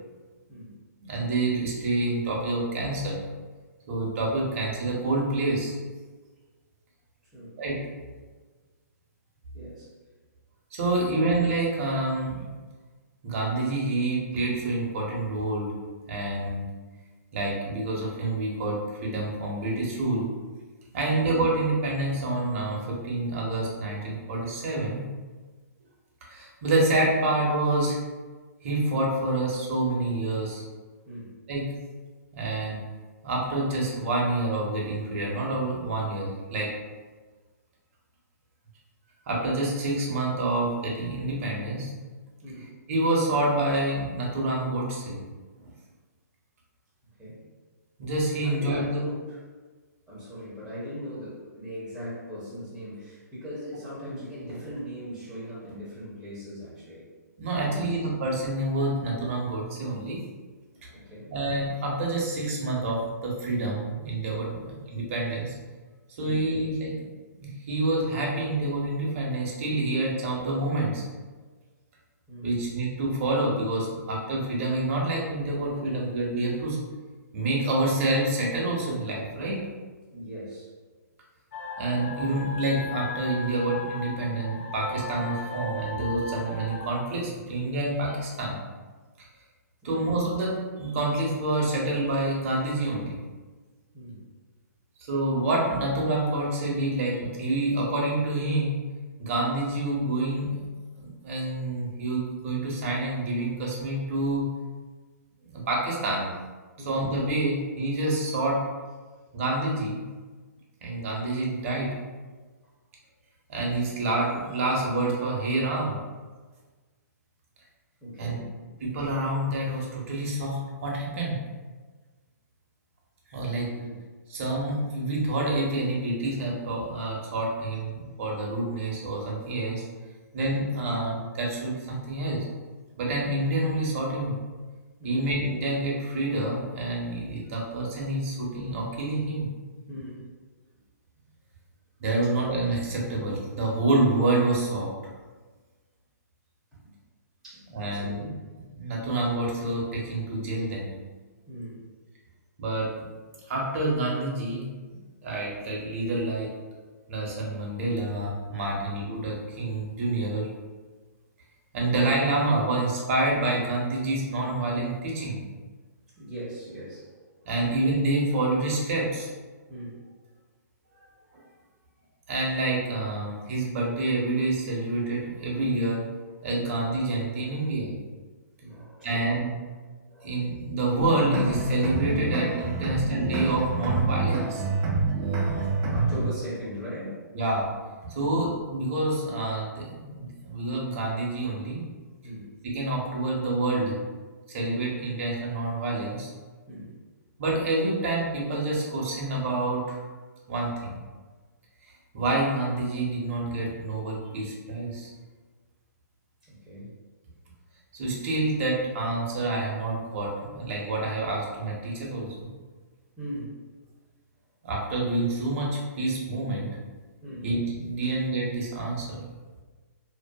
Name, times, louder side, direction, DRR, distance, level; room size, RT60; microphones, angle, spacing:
voice 1, 1.0-3.2 3.9-5.8 7.6-7.8 10.7-12.5 13.2-15.7 16.1-16.7 17.3-20.3 20.9-25.0 26.2-28.0 28.6-30.6 31.5-31.6 32.3-32.8 33.2-36.7 39.3-41.9 42.9-45.2 48.0-48.8 57.4-60.2 60.8-60.9 61.3-65.5 66.2-66.9 67.4-71.0 72.4-76.8 77.3-79.6 81.8-88.6 89.2-89.3 89.8-93.1 95.0-98.8 99.2-100.6 101.0-104.5 105.5-106.3 106.8-108.6 109.3-110.0 110.8-111.9 113.5-116.0 118.2-118.3 118.8-121.4 123.3-123.7 124.3-129.8 130.3-132.5 133.0-134.3 135.0-139.5 142.0-144.9 147.7-148.3 148.7-150.9 152.6-152.9 153.5-154.7 154.9-156.5 157.1-160.5 161.7-165.4 167.4-169.3 171.3-171.4 172.3-176.0 176.4-178.0 179.0-179.5 180.2-184.6 187.3-187.7 188.1-191.8 192.6-193.9 194.5-196.3 197.4-200.0 200.5-201.0 202.1-205.1 207.9-212.5 214.6-216.7 217.4-219.2, right 2 dB, 50° right, -3 dB, 0.8 m, -27 dB
voice 2, 9.5-9.9 11.0-11.3 21.0-21.2 31.1-31.4 42.4-42.7 47.2-47.4 48.4-49.4 50.1-57.0 57.5-57.9 60.9-61.3 64.5-64.7 66.2-66.4 72.3-72.6 80.1-80.7 89.8-90.0 93.9-94.3 106.8-107.0 118.0-118.7 123.7-124.0 130.5-130.7 135.0-135.3 139.9-140.3 146.7-146.8 147.4-148.2 151.5-151.9 158.7-158.8 166.2-167.5 169.7-170.1 175.0-175.5 177.5-177.7 178.6-179.3 180.1-180.5 182.7-183.0 185.9-187.2 188.2-188.4 192.2-192.5 196.7-197.0 206.4-206.9 213.2-213.6 217.2-217.5 218.0-218.1, equal, 5° right, -10 dB, 0.8 m, -39 dB
sound 1, 81.5-86.9, left 2 dB, 50° left, 0.4 m, -36 dB
sound 2, 181.0-186.3, right 3 dB, 25° right, 0.4 m, -27 dB
2.6 x 2.3 x 2.3 m, 1.4 s
hypercardioid pair, 145°, 10 cm